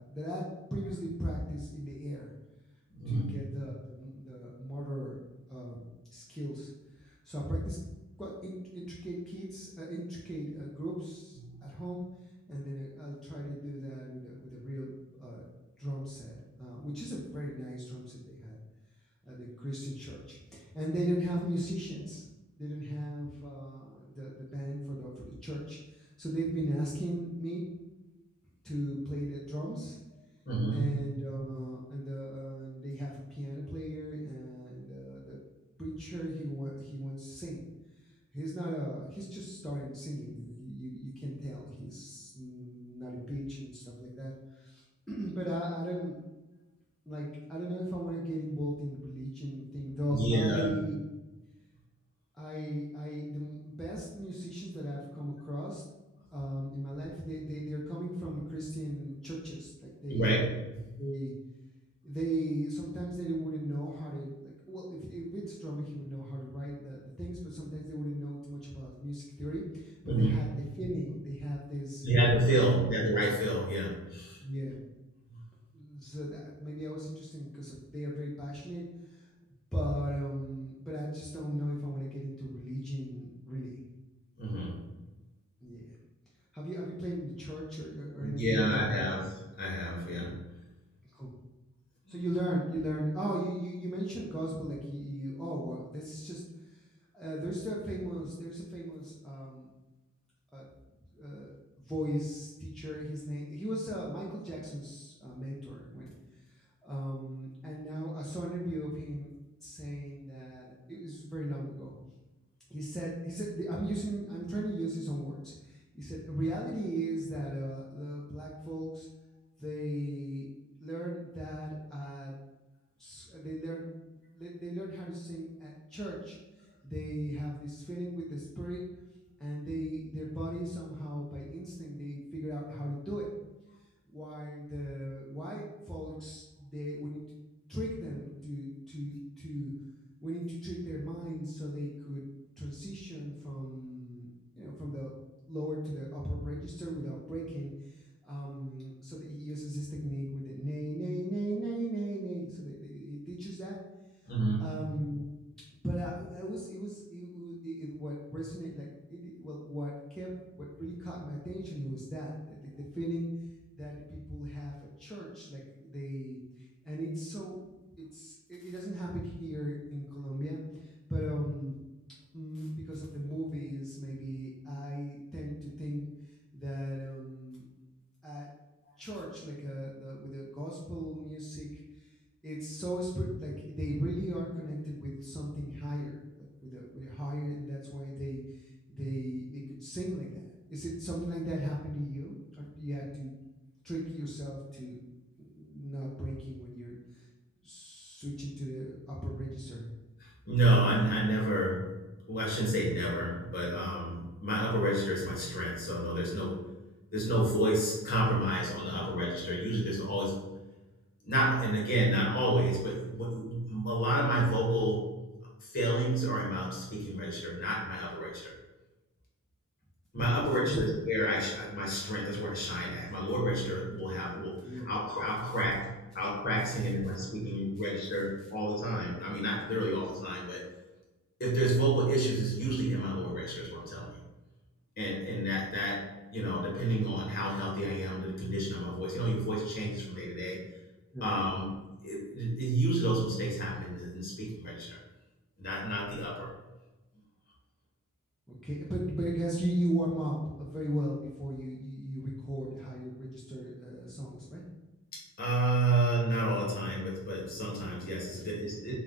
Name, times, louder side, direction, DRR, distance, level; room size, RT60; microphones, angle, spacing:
voice 1, 0.0-2.3 3.1-5.2 5.5-6.7 7.0-7.8 8.2-12.0 12.5-15.4 15.8-18.6 19.2-22.3 22.6-27.7 28.6-30.0 30.7-35.4 35.8-37.6 38.3-46.2 47.1-51.0 52.4-55.8 56.3-60.4 61.0-61.3 62.0-72.0 72.5-73.2 74.4-74.8 75.7-78.8 79.1-79.3 79.7-83.7 85.6-85.9 86.5-89.1 91.1-91.3 92.1-96.4 96.7-96.8 97.1-99.7 100.5-100.7 101.1-101.6 101.9-106.1 106.5-109.3 109.6-111.9 112.7-119.1 119.6-120.5 120.8-122.4 123.0-123.9 124.3-126.4 126.8-128.8 129.4-133.3 134.1-137.2 137.7-139.7 140.2-142.2 142.6-144.3 144.6-145.1 145.5-147.9 148.2-153.8 154.6-155.3 155.8-160.3 160.6-163.3 163.7-167.6 168.0-171.7 172.3-176.1 176.5-177.7 178.2-178.5 179.0-182.1 182.4-190.4 190.7-193.3 193.8-195.0 195.4-197.2 197.6-199.8 220.1-221.0 224.6-224.9 241.1-241.3 248.5-254.6, equal, ahead, -7 dB, 0.4 m, -38 dB
voice 2, 2.9-3.4 11.4-11.6 30.5-31.0 50.1-50.7 60.1-60.5 60.7-60.9 70.0-70.4 72.0-74.4 75.3-75.4 84.4-84.8 88.2-89.3 89.6-90.5 92.1-92.2 154.2-154.8 200.5-201.9 202.3-206.7 207.1-210.4 211.2-215.1 215.7-218.5 220.1-224.6 224.8-230.7 231.4-234.2 235.0-240.6 241.2-245.0 245.6-246.5 255.4-258.9, right 1 dB, 40° left, -3 dB, 0.8 m, -30 dB
2.4 x 2.2 x 3.5 m, 1.0 s
head